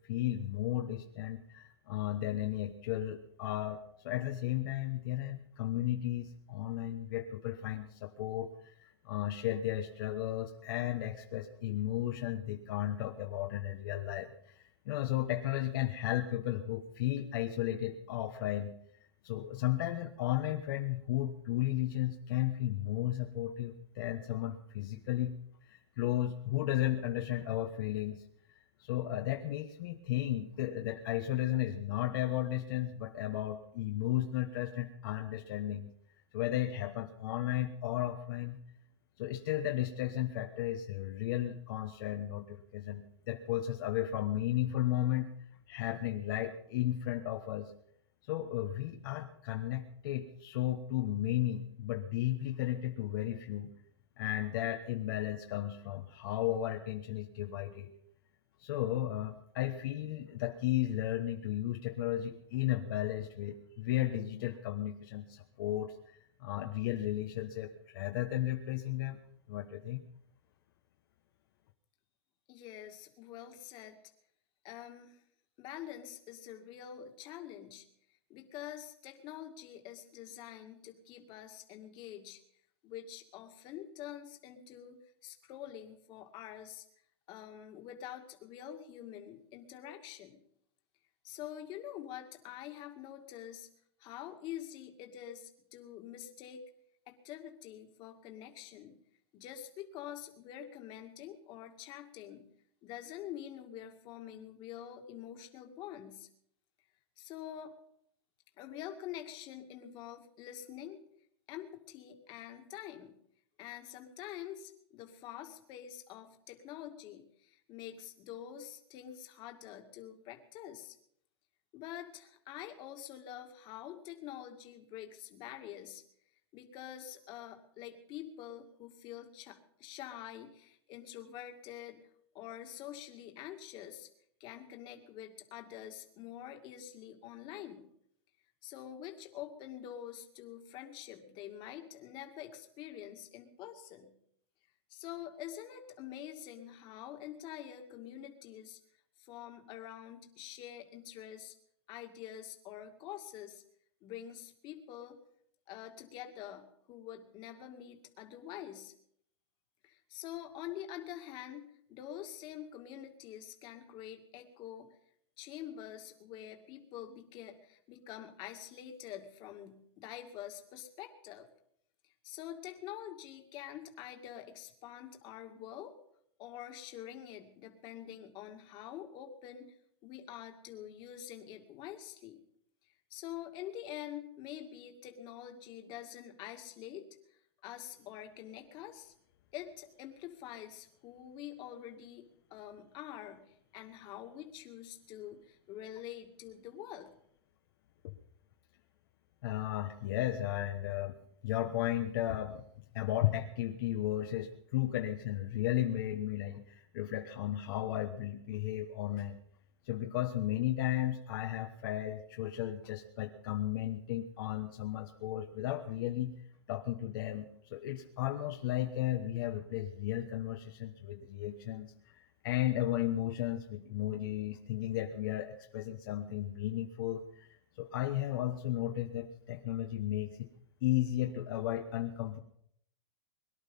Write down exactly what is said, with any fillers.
feel more distant uh, than any actual are. So at the same time, there are communities online where people find support, uh, share their struggles, and express emotions they can't talk about in a real life. You know, so technology can help people who feel isolated offline. So sometimes an online friend who truly listens can feel more supportive than someone physically close who doesn't understand our feelings. So uh, that makes me think th- that isolation is not about distance but about emotional trust and understanding. So whether it happens online or offline, so still the distraction factor is a real constant notification that pulls us away from meaningful moment happening right in front of us. So uh, we are connected so to many, but deeply connected to very few, and that imbalance comes from how our attention is divided. So, uh, I feel the key is learning to use technology in a balanced way, where digital communication supports uh, real relationship rather than replacing them. What do you think? Yes, well said. Um, Balance is the real challenge because technology is designed to keep us engaged, which often turns into scrolling for hours um, without real human interaction. So, you know what? I have noticed how easy it is to mistake activity for connection. Just because we're commenting or chatting doesn't mean we're forming real emotional bonds. So, a real connection involves listening, empathy, and time. And sometimes the fast pace of technology makes those things harder to practice. But I also love how technology breaks barriers because, uh, like people who feel ch- shy, introverted, or socially anxious can connect with others more easily online. So, which open doors to friendship they might never experience in person. So, isn't it amazing how entire communities form around shared interests, ideas, or causes brings people uh, together who would never meet otherwise? So, on the other hand, those same communities can create echo chambers where people beca- become isolated from diverse perspectives. So technology can't either expand our world or shrink it depending on how open we are to using it wisely. So in the end, maybe technology doesn't isolate us or connect us. It amplifies who we already um, are and how we choose to relate to the world. Uh, yes, and uh, your point uh, about activity versus true connection really made me like reflect on how I be- behave online. So because many times I have felt social just by commenting on someone's post without really talking to them. So it's almost like uh, we have replaced real conversations with reactions and our emotions with emojis, thinking that we are expressing something meaningful. So I have also noticed that technology makes it easier to avoid uncomfortable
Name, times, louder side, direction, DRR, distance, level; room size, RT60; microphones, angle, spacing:
voice 1, 0.1-18.8 19.2-25.3 25.6-28.2 28.8-35.9 36.3-38.6 39.2-45.3 45.7-47.7 48.3-53.7 54.2-57.9 58.6-69.2 69.5-70.0 199.4-201.1 201.4-202.6 202.9-209.4 209.8-216.3 216.7-222.2 222.4-227.5 227.8-230.5 230.8-232.4, left 13 dB, 55° left, 4 dB, 1.3 m, -34 dB
voice 2, 72.5-74.0 74.6-75.2 75.6-77.9 78.3-82.4 82.8-86.9 87.3-90.4 91.2-93.7 94.0-96.6 97.1-99.0 99.3-102.4 102.8-106.3 107.2-107.7 108.6-111.0 111.5-113.2 113.6-121.0 121.7-126.0 126.5-132.1 132.3-134.1 134.4-137.9 138.6-144.1 144.9-148.8 149.2-151.5 151.9-153.6 154.0-155.2 155.7-158.9 159.8-165.0 165.4-171.5 172.2-176.0 176.4-179.8 180.0-182.4 183.1-187.1 187.6-189.1 189.5-197.1, left 11 dB, 35° left, 4 dB, 2.2 m, -46 dB
22.5 x 11.5 x 5.5 m, 0.69 s
supercardioid pair, 150°, 13 cm